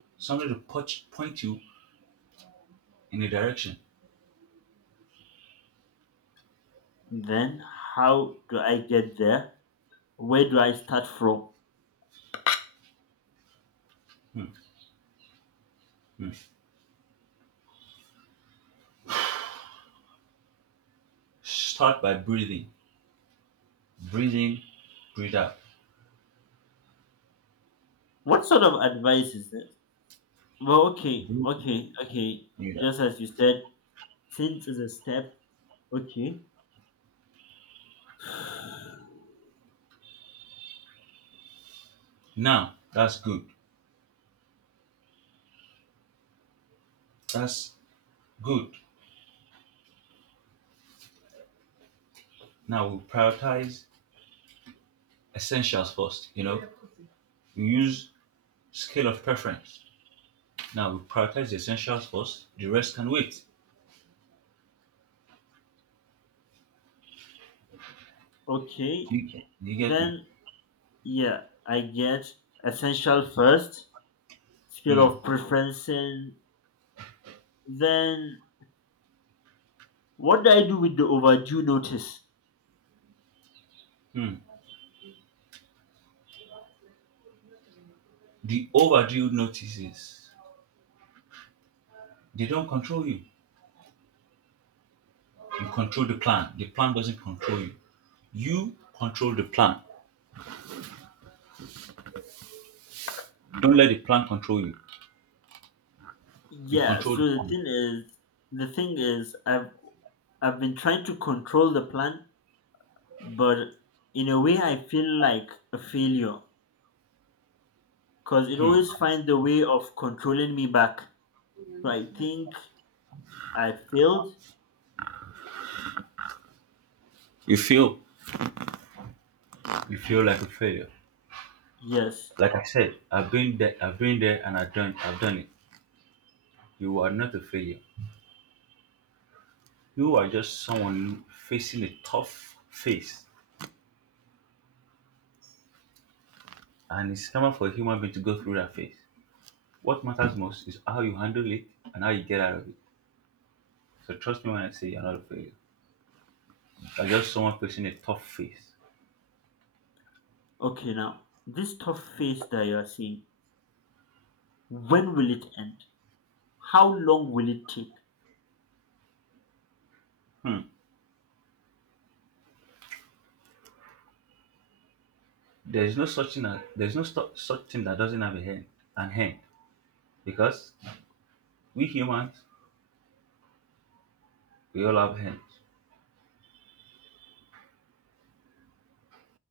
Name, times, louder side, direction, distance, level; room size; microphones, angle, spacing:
voice 1, 0.0-1.6 2.4-2.5 3.1-3.8 14.3-14.5 16.2-16.4 19.1-19.8 21.4-22.7 24.0-24.7 25.2-25.6 31.3-31.5 32.6-32.9 40.0-40.8 41.4-41.8 42.4-43.4 47.3-47.7 48.4-48.7 51.3-51.4 52.4-53.8 55.3-57.1 57.6-58.1 58.7-59.8 60.6-63.4 67.2-67.5 67.8-68.1 69.1-70.1 71.7-71.8 74.9-75.1 77.0-77.4 84.1-85.1 86.3-86.7 87.8-87.9 88.4-90.6 91.3-91.5 91.9-93.2 95.4-97.8 98.3-100.0 100.3-103.2 103.5-105.0 106.0-106.1 106.7-107.5 113.1-113.3 118.6-118.8 121.6-122.3 123.1-123.6 124.1-124.2 125.0-126.4 127.5-128.0 128.2-129.1 129.6-130.9 131.3-131.5 131.9-132.0 132.4-135.5 136.8-138.1 140.0-143.2 143.6-143.7 146.9-148.9 149.8-151.6 151.9-152.7 154.1-155.5 156.8-158.5 170.4-170.6 172.9-173.0 173.8-173.9 175.7-178.6 179.0-179.4 180.3-181.0 181.8-182.3 184.7-185.4 187.5-187.6, right 9 dB, 90° right, 0.3 m, -28 dB
voice 2, 7.1-9.4 10.2-11.4 12.5-12.6 28.3-29.6 30.6-32.4 32.8-33.6 34.4-35.2 35.9-36.3 38.2-39.0 68.5-69.1 69.9-70.2 71.1-71.4 71.7-72.3 72.6-73.8 74.8-76.3 77.7-78.4 80.2-82.2 106.5-108.0 108.5-109.7 110.4-112.2 113.2-113.7 114.1-115.4 115.7-116.4 118.3-120.9 121.8-122.6 123.5-124.2 131.8-132.1 160.6-161.1 161.5-163.2 164.7-165.7 166.6-167.8, left 5 dB, 85° left, 0.5 m, -24 dB
3.9 x 2.5 x 4.7 m
head